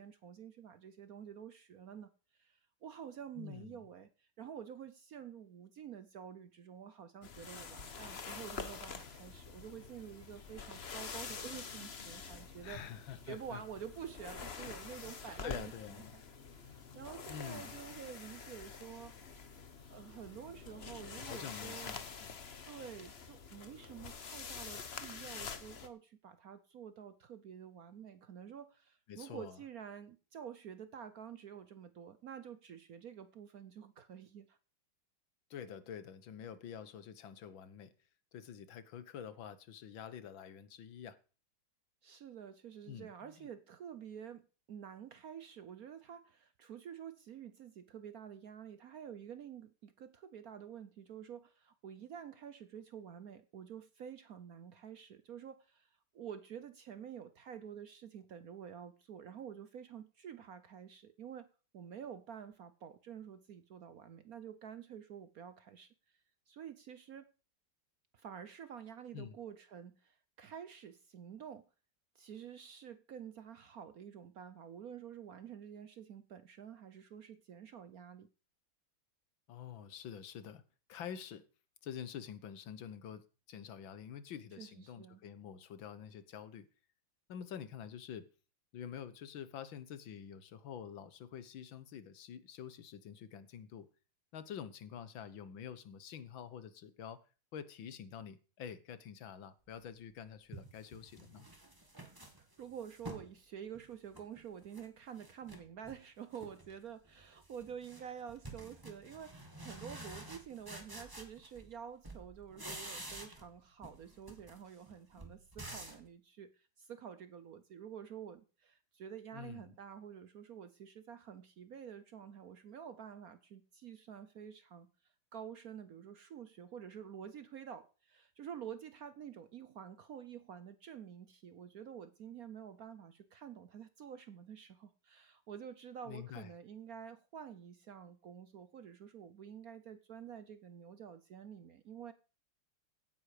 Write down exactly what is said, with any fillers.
重新去把这些东西都学了呢？我好像没有嗯。哎，然后我就会陷入无尽的焦虑之中，我好像觉得我完蛋了，以后就没有办法开始，我就会进入一个非常糟糕的恶性循环，觉得学不完我就不学了，就有那种摆烂对呀对呀。的心态。然后现在就嗯。会理解说，呃，很多时候如果调整了一说下。对，就没什么太大的必要说要去把它做到特别的完美。可能说，没如果既错。然教学的大纲只有这么多，那就只学这个部分就可以了。对的对的，就没有必要说去强求完美，对自己太苛刻的话，就是压力的来源之一呀。是的，确实是这样，而嗯。且特别难开始。我觉得它除去说给予自己特别大的压力，它还有一个另一个一个特别大的问题，就是说我一旦开始追求完美，我就非常难开始。就是说，我觉得前面有太多的事情等着我要做，然后我就非常惧怕开始，因为我没有办法保证说自己做到完美，那就干脆说我不要开始。所以其实反而释放压力的嗯。过程，开始行动，其实是更加好的一种办法，无论说是完成这件事情本身，还是说是减少压力。哦，是的是的，开始这件事情本身就能够减少压力，因为具体的确实行动就可是。以抹除掉那些焦虑。那么在你看来就是有没有就是发现自己有时候老是会牺牲自己的息休息时间去赶进度，那这种情况下有没有什么信号或者指标会提醒到你，哎，该停下来了，不要再继续干下去了，该休息了呢？如果说我一学一个数学公式，我今天看都看不明白的时候，我觉得我就应该要休息了。因为很多逻辑性的问题，它其实是要求就是说我有非常好的休息，然后有很强的思考能力去思考这个逻辑。如果说我觉得压力很嗯。大，或者说是我其实在很疲惫的状态，我是没有办法去计算非常高深的，比如说数学或者是逻辑推导。就说逻辑它那种一环扣一环的证明题，我觉得我今天没有办法去看懂它在做什么的时候，我就知道我明白。可能应该换一项工作，或者说是我不应该再钻在这个牛角尖里面。因为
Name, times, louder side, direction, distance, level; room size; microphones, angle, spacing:
voice 1, 0.0-2.1 2.4-12.8 13.2-15.7 16.1-16.2 16.5-19.6 19.9-21.9 22.7-34.6 42.0-55.9 56.1-61.5 61.7-65.9 66.5-67.3 68.1-71.6 72.1-78.3 84.6-85.2 102.4-124.9 125.3-142.1, right 8 dB, 60° right, 1.0 m, -49 dB
voice 2, 3.4-3.8 12.6-13.6 15.1-15.2 15.4-16.1 17.3-17.8 21.2-22.4 29.1-29.6 35.5-37.9 38.3-41.2 42.9-43.5 69.1-69.4 79.5-80.6 80.9-81.4 81.8-86.7 87.3-88.3 88.7-93.9 94.3-97.2 97.5-101.5 119.3-119.8 136.1-136.5, left 8 dB, 75° left, 1.9 m, -47 dB
sound 1, 7.2-25.9, left 5 dB, 40° left, 1.1 m, -47 dB
sound 2, 99.9-100.0 100.5-103.3 103.7-104.9 105.2-106.0 106.3-106.8 107.1-111.8 112.0-113.6 113.8-116.1, right 1 dB, 10° right, 2.1 m, -50 dB
16.0 x 9.6 x 5.0 m
omnidirectional pair, 2.2 m